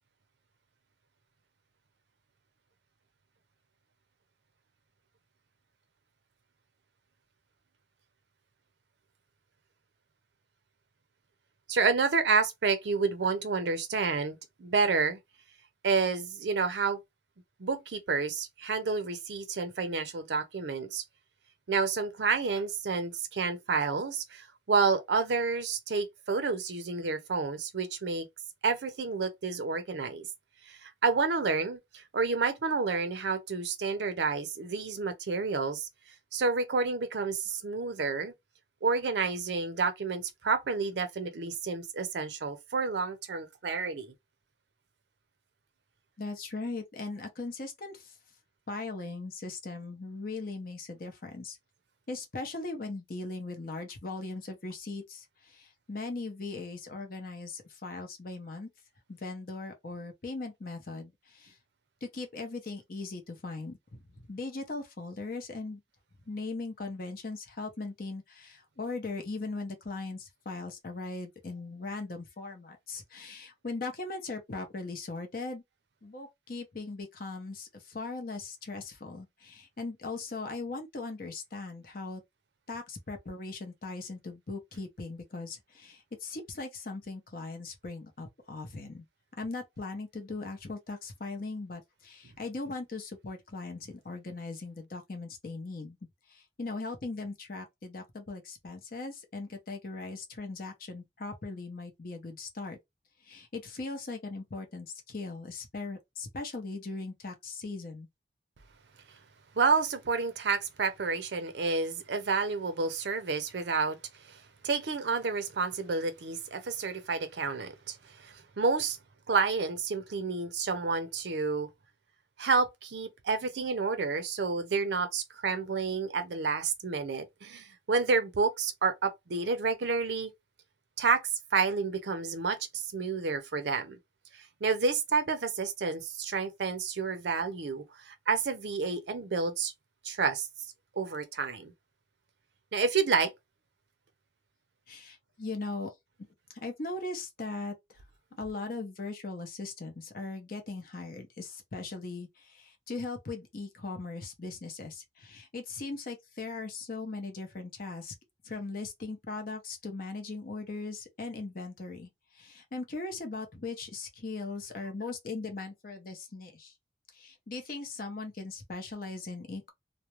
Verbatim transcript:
So another aspect you would want to understand better is, you know, how bookkeepers handle receipts and financial documents. Now, some clients send scanned files, while others take photos using their phones, which makes everything look disorganized. I want to learn, or you might want to learn, how to standardize these materials so recording becomes smoother. Organizing documents properly definitely seems essential for long term clarity. That's right. And a consistent f- filing system really makes a difference, especially when dealing with large volumes of receipts. Many V As organize files by month, vendor, or payment method to keep everything easy to find. Digital folders and naming conventions help maintain order even when the client's files arrive in random formats. When documents are properly sorted, bookkeeping becomes far less stressful. And also, I want to understand how tax preparation ties into bookkeeping because it seems like something clients bring up often. I'm not planning to do actual tax filing, but I do want to support clients in organizing the documents they need. You know, helping them track deductible expenses and categorize transaction properly might be a good start. It feels like an important skill, espe- especially during tax season. While supporting tax preparation is a valuable service without taking on the responsibilities of a certified accountant. Most clients simply need someone to help keep everything in order so they're not scrambling at the last minute. When their books are updated regularly, tax filing becomes much smoother for them. Now, this type of assistance strengthens your value as a V A and builds trusts over time. Now, if you'd like, You know, I've noticed that a lot of virtual assistants are getting hired, especially to help with e commerce businesses. It seems like there are so many different tasks, from listing products to managing orders and inventory. I'm curious about which skills are most in demand for this niche. Do you think someone can specialize in e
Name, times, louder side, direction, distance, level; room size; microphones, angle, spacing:
voice 1, 11.7-15.2 15.8-17.0 17.6-21.0 21.7-28.3 28.6-30.3 30.7-35.9 36.3-38.3 38.8-44.1 109.6-114.0 114.3-119.0 119.3-121.7 122.4-130.3 131.0-131.2 131.5-134.0 134.6-139.7 140.0-140.5 141.0-141.7 142.7-143.3, right 4 dB, 70° right, 0.5 m, -29 dB
voice 2, 46.2-48.2 48.7-51.6 52.1-58.7 59.1-61.6 62.0-65.8 66.3-75.6 76.0-82.2 82.7-89.1 89.4-96.0 96.3-102.8 103.2-108.1 144.9-145.9 146.5-148.0 148.4-158.1 158.4-166.7 167.1-169.7, left 3 dB, 50° left, 0.7 m, -39 dB
2.4 x 2.1 x 2.9 m
head